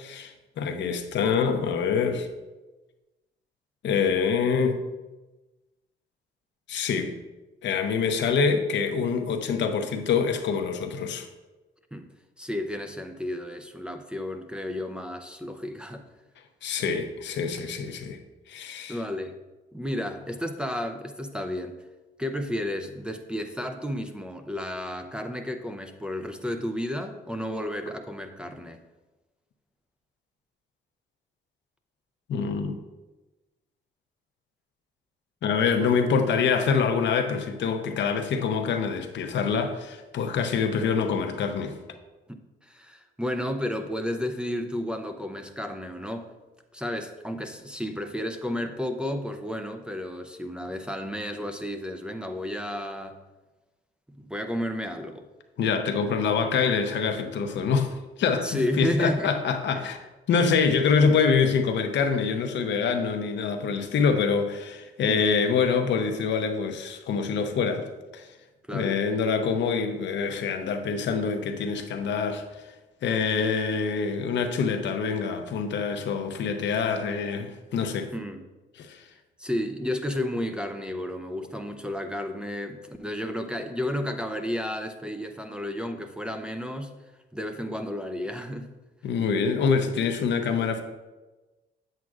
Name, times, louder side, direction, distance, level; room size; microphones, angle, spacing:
voice 1, 0.0-2.3 3.8-4.8 6.7-7.1 7.6-11.3 16.6-18.2 18.5-19.0 32.3-32.8 35.4-41.8 55.6-60.0 60.3-67.9 68.1-68.3 68.7-72.4 73.0-78.1 78.8-79.0 89.0-90.8, left 5 dB, 65° left, 0.7 m, -25 dB
voice 2, 12.4-16.0 18.9-19.4 19.7-21.8 22.2-28.8 42.3-46.3 46.7-53.2 54.1-55.3 58.4-59.3 59.7-59.9 65.0-65.3 68.7-69.0 78.1-78.4 79.4-86.9 87.3-88.7, left 1 dB, 5° right, 0.5 m, -32 dB
Harp, 35.8-37.5 37.9-38.3 38.9-39.0, right 5 dB, 80° right, 0.6 m, -41 dB
7.7 x 7.3 x 2.4 m
cardioid pair, 90°, 20 cm